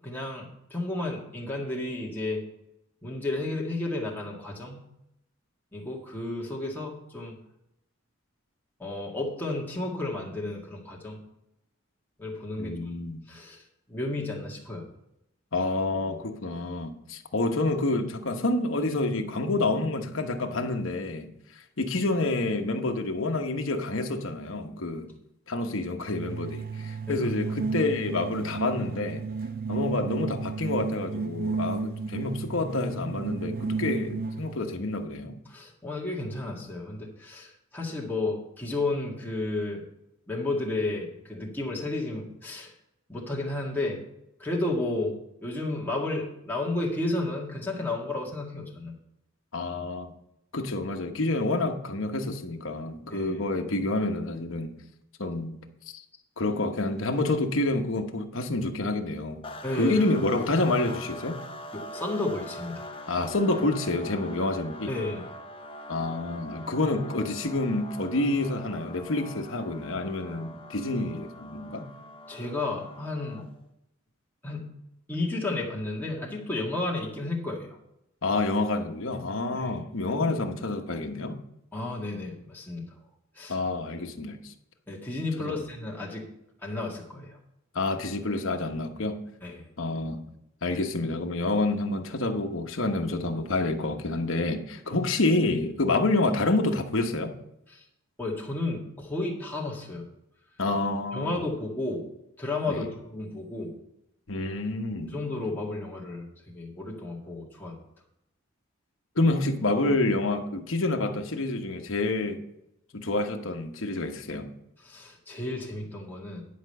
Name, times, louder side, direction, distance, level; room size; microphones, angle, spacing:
voice 1, 0.0-2.4 3.0-4.8 5.7-7.4 8.8-11.2 12.2-12.8 13.3-13.6 13.9-14.9 27.1-27.2 35.5-39.8 40.3-42.7 43.1-44.0 44.4-45.1 45.4-48.9 53.1-53.4 59.6-60.1 61.7-62.9 64.9-65.2 72.3-73.4 74.4-74.7 75.1-77.8 79.5-79.8 81.7-82.9 83.4-83.6 84.9-86.3 86.6-87.4 89.4-89.6 97.7-97.8 98.2-100.0 101.1-102.0 102.4-103.7 105.1-107.8 114.8-116.4, left 2 dB, 10° left, 2.0 m, -32 dB
voice 2, 12.6-13.2 15.5-21.3 21.8-25.1 25.5-29.2 29.7-35.4 49.5-50.1 50.5-54.8 55.2-55.6 55.9-56.0 56.4-59.4 59.7-61.4 63.1-64.9 65.9-71.9 78.2-81.4 83.5-84.5 85.4-85.6 87.7-89.2 89.8-90.2 90.6-97.3 100.6-101.4 102.7-102.9 104.3-105.2 109.2-112.4 112.9-114.5, left 2 dB, 70° left, 1.1 m, -28 dB
sound 1, 26.1-34.7, right 4 dB, 45° right, 0.4 m, -33 dB
sound 2, 59.4-73.6, left 1 dB, 25° left, 0.7 m, -43 dB
10.5 x 5.2 x 6.6 m
head